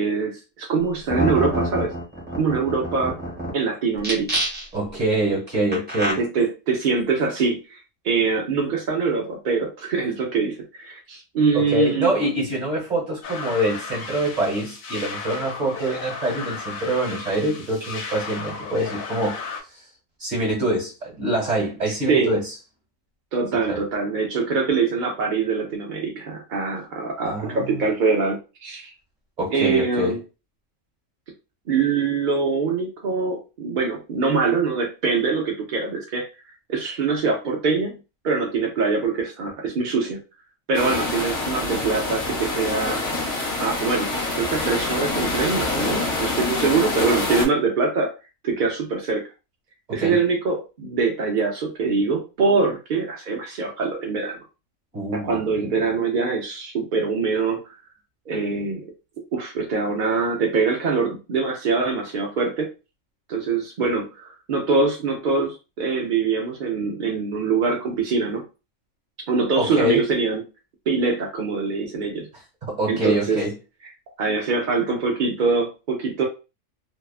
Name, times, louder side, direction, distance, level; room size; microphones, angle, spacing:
voice 1, 0.0-1.9 2.4-3.2 3.5-4.4 6.2-12.1 21.9-22.3 23.3-28.9 29.5-30.2 31.7-36.3 36.7-38.0 38.2-40.2 40.7-43.0 43.6-44.1 44.3-48.1 48.4-49.2 49.9-54.4 55.1-57.6 58.3-58.8 59.3-62.7 63.3-68.4 69.3-70.4 70.9-72.3 72.9-73.4 74.2-76.3, right 4 dB, 60° right, 0.5 m, -23 dB
sound 1, 1.1-3.5 4.0-4.9 5.7-6.1, right 1 dB, 10° right, 0.9 m, -26 dB
voice 2, 4.7-6.2 11.5-19.4 19.7-19.8 20.2-22.5 23.7-23.8 27.2-27.8 29.4-30.2 49.9-50.2 54.9-55.7 69.6-70.1 72.6-73.5, right 1 dB, 35° right, 1.2 m, -25 dB
sound 2, 13.2-19.6, left 5 dB, 80° left, 1.1 m, -34 dB
sound 3, 40.7-47.5, left 2 dB, 55° left, 1.0 m, -26 dB
2.7 x 2.2 x 2.3 m
omnidirectional pair, 1.4 m